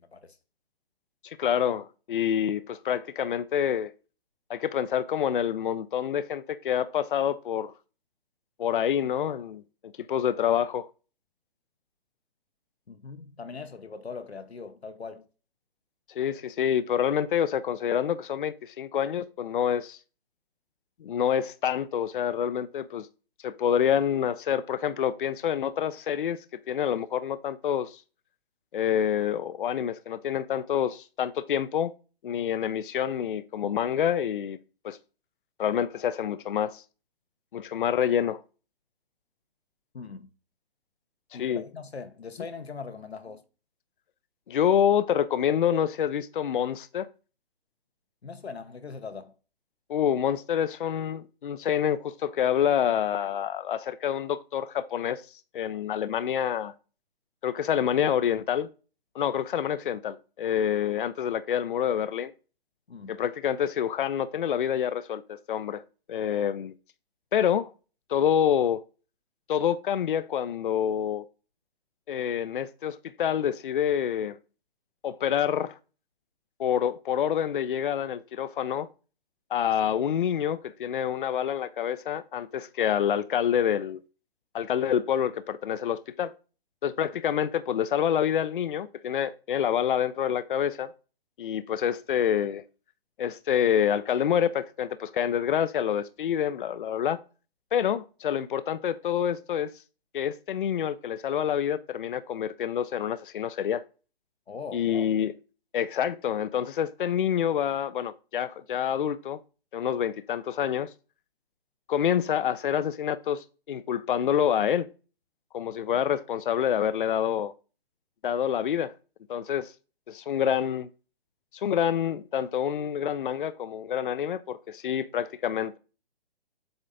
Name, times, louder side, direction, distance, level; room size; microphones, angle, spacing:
voice 1, 1.2-3.9 4.5-7.7 8.6-9.6 10.0-10.9 16.2-20.0 21.0-23.1 23.4-26.4 26.7-28.0 28.7-31.9 32.2-34.6 34.8-35.0 35.6-36.8 37.5-38.4 41.4-41.6 44.5-47.1 49.9-55.2 55.5-56.7 57.4-58.7 59.1-62.3 63.1-65.8 66.1-66.7 67.3-67.7 68.1-68.8 69.5-71.2 72.1-74.4 75.0-75.8 76.6-78.9 79.5-84.0 84.5-86.3 86.8-90.9 91.4-92.6 93.2-97.2 97.7-99.7 100.1-103.8 104.7-105.3 105.7-109.4 109.7-110.9 111.9-114.9 115.5-117.5 118.2-118.9 119.3-119.7 120.1-120.9 121.5-125.8, left 9 dB, 55° left, 0.5 m, -27 dB
voice 2, 12.9-15.3 39.9-40.3 41.3-43.4 48.2-49.3 62.9-63.2 104.5-105.1, left 5 dB, 85° left, 1.0 m, -40 dB
7.8 x 3.5 x 3.9 m
figure-of-eight pair, 140°, 31 cm